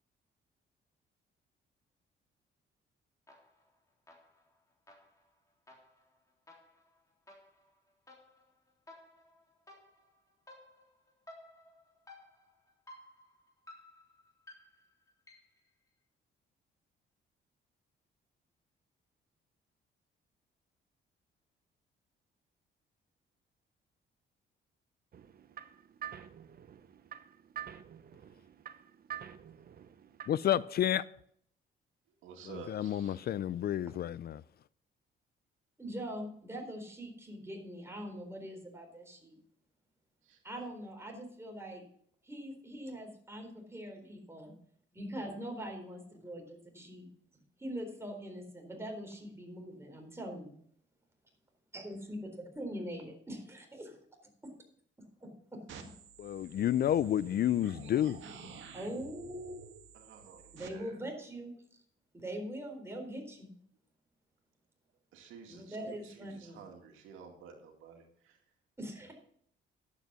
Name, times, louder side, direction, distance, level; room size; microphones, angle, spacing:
sound 1, 3.3-3.7 4.1-15.7, left 1 dB, 15° left, 3.4 m, -57 dB
sound 2, 25.1-30.6, right 9 dB, 50° right, 0.8 m, -47 dB
voice 1, 30.3-31.0 32.5-34.4 56.2-58.2, left 11 dB, 55° left, 0.4 m, -30 dB
voice 2, 32.2-33.2 40.2-40.4 59.9-61.0 65.1-68.4, right 6 dB, 90° right, 2.2 m, -52 dB
voice 3, 35.8-39.4 40.4-41.8 42.2-44.5 45.0-47.1 47.3-50.6 51.7-54.0 54.4-54.5 55.2-55.6 58.7-59.6 60.5-61.8 62.1-63.5 65.5-66.6 68.8-69.1, equal, 15° right, 4.0 m, -43 dB
sound 3, 55.7-60.7, right 6 dB, 70° right, 1.7 m, -51 dB
11.0 x 8.3 x 6.1 m
cardioid pair, 90°, 20 cm